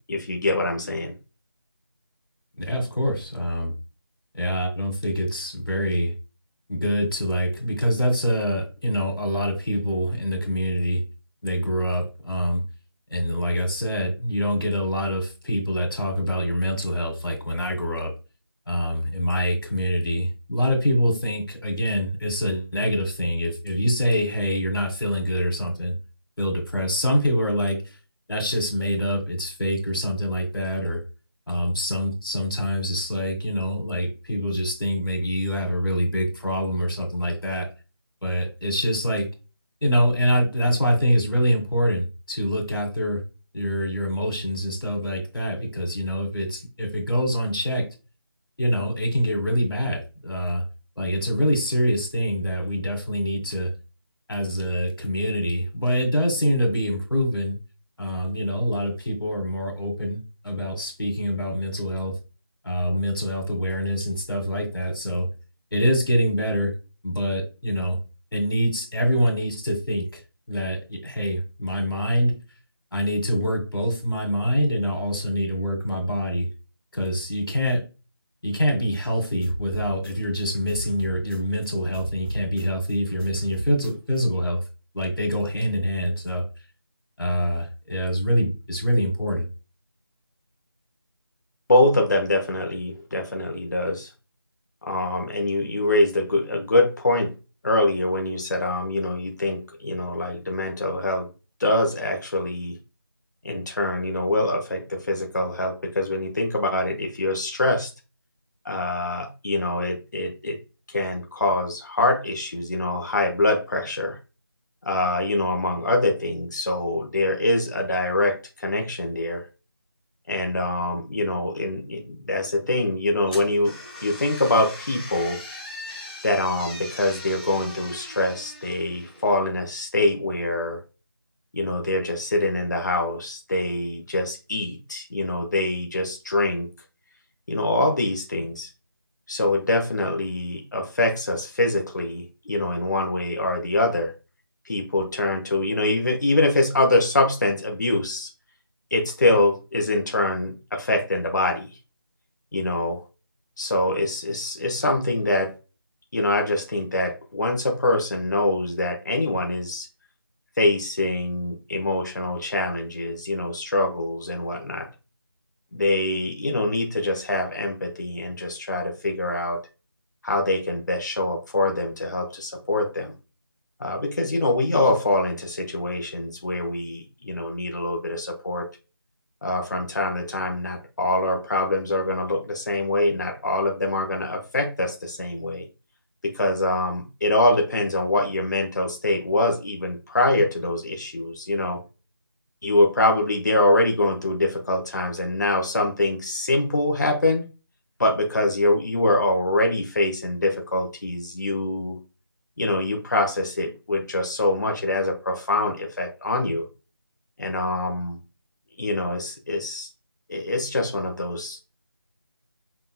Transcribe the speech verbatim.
if you get what I'm saying. Yeah, of course. Um, yeah, I don't think it's very good to like because that's a you know a lot of people in the community they grew up um and like I said you don't get a lot of people that talk about your mental health like when I grew up um in my community a lot of people think again it's a negative thing if if you say hey you're not feeling good or something feel depressed some people are like that's just made up it's fake or something like that or um, some sometimes it's like, you know, like people just think maybe you have a really big problem or something like that. But it's just like, you know, and I, that's why I think it's really important to look after your your emotions and stuff like that because you know if it's if it goes unchecked, you know, it can get really bad. Uh, like it's a really serious thing that we definitely need to as a community. But it does seem to be improving. Um, you know, a lot of people are more open about speaking about mental health, uh, mental health awareness and stuff like that. So it is getting better, but you know, it needs everyone needs to think that hey, my mind, I need to work both my mind and I also need to work my body because you can't you can't be healthy without if you're just missing your your mental health and you can't be healthy if you're missing your phys- physical health. Like they go hand in hand. So uh yeah, it's really it's really important. Both of them definitely definitely does. Um, and you you raised a good a good point earlier when you said um you know you think you know like the mental health does actually in turn you know will affect the physical health because when you think about it if you're stressed uh you know it it it can cause heart issues you know high blood pressure uh you know among other things so there is a direct connection there and um you know in, in that's the thing you know when you you think about people that um because they're going through stress they fall in a state where you know they're just sitting in the house they just eat you know they just drink you know all these things so it definitely affects us physically you know in one way or the other people turn to you know even even if it's other substance abuse it still is in turn affecting the body you know so it's it's it's something that you know I just think that once a person knows that anyone is facing emotional challenges you know struggles and whatnot they you know need to just have empathy and just try to figure out how they can best show up for them to help to support them uh, because you know we all fall into situations where we you know need a little bit of support uh, from time to time. Not all our problems are going to look the same way. Not all of them are going to affect us the same way because um, it all depends on what your mental state was even prior to those issues. You know, you were probably there already going through difficult times, and now something simple happened. But because you you were already facing difficulties, you you know you process it with just so much. It has a profound effect on you and um you know it's it's it's just one of those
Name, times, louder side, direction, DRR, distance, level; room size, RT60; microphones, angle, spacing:
voice 1, 0.1-1.1 91.7-94.1 94.8-97.3 97.6-101.3 101.6-102.8 103.4-107.9 108.6-110.6 110.9-114.2 114.8-119.4 120.3-123.7 124.0-125.4 126.2-130.8 131.5-136.7 137.5-138.7 139.3-144.1 144.7-148.3 148.9-151.7 152.5-153.0 153.6-155.5 156.1-159.9 160.6-164.9 165.7-169.6 170.2-173.1 173.8-178.7 179.4-185.6 186.2-191.8 192.6-197.4 198.0-202.0 202.6-206.6 207.4-208.2 208.8-209.9 210.3-211.6, left 2 dB, 45° left, 2 dB, 1.0 m, -24 dB
voice 2, 2.6-3.7 4.3-6.1 6.7-11.0 11.4-12.6 13.1-18.1 18.7-25.9 26.4-27.9 28.3-31.0 31.5-37.7 38.2-39.3 39.8-43.2 43.5-47.9 48.6-50.6 51.0-53.7 54.3-57.5 58.0-62.1 62.6-65.3 65.7-66.7 67.0-68.0 68.3-70.2 70.5-72.4 72.9-76.5 76.9-77.8 78.4-84.6 84.9-86.4 87.2-89.5, equal, 65° left, 2 dB, 1.7 m, -25 dB
sound 1, 79.4-81.7 81.9-84.2, equal, 5° right, 1.0 m, -35 dB
sound 2, 123.3-129.4, left 1 dB, 20° left, 1.2 m, -40 dB
5.9 x 3.7 x 2.2 m, 0.31 s
figure-of-eight pair, 165°, 13 cm